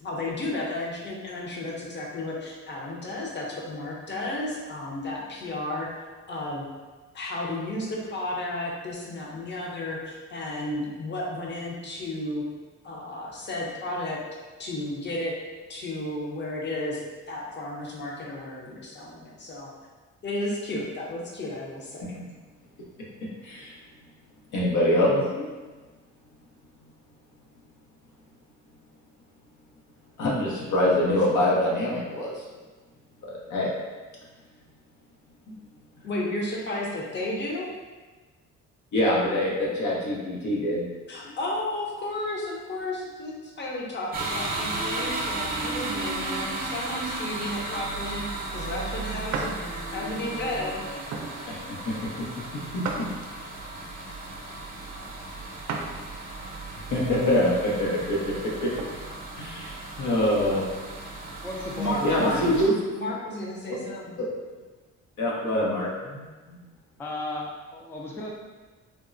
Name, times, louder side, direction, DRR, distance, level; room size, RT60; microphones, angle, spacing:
voice 1, 0.0-5.9 6.3-6.6 7.1-12.4 12.8-14.2 14.6-15.3 15.7-17.0 17.3-19.7 20.2-22.1 36.0-37.7 41.1-48.2 48.5-49.5 49.9-50.8 61.7-62.4 62.9-64.2, left 1 dB, 35° left, -3 dB, 0.7 m, -33 dB
voice 2, 23.2-23.8 24.5-25.5 30.2-32.3 33.5-33.7 38.9-40.8 41.2-41.3 51.5-51.6 51.9-52.3 53.0-53.1 56.9-58.7 59.4-60.6 62.0-62.7 63.7-63.8 64.2-64.3 65.2-66.6, left 1 dB, 75° left, -4 dB, 0.9 m, -25 dB
sound 1, 44.1-62.7, right 2 dB, 30° right, 0.6 m, -35 dB
Setting Down Cup, 49.3-49.6 50.2-50.4 51.1-51.4 52.8-53.6 55.7-56.0 56.5-56.6 58.2-58.9, right 4 dB, 70° right, 0.5 m, -33 dB
voice 3, 61.4-62.6 67.0-68.3, left 1 dB, 10° left, -2 dB, 0.3 m, -34 dB
3.5 x 2.0 x 2.5 m, 1.3 s
cardioid pair, 90°, 30 cm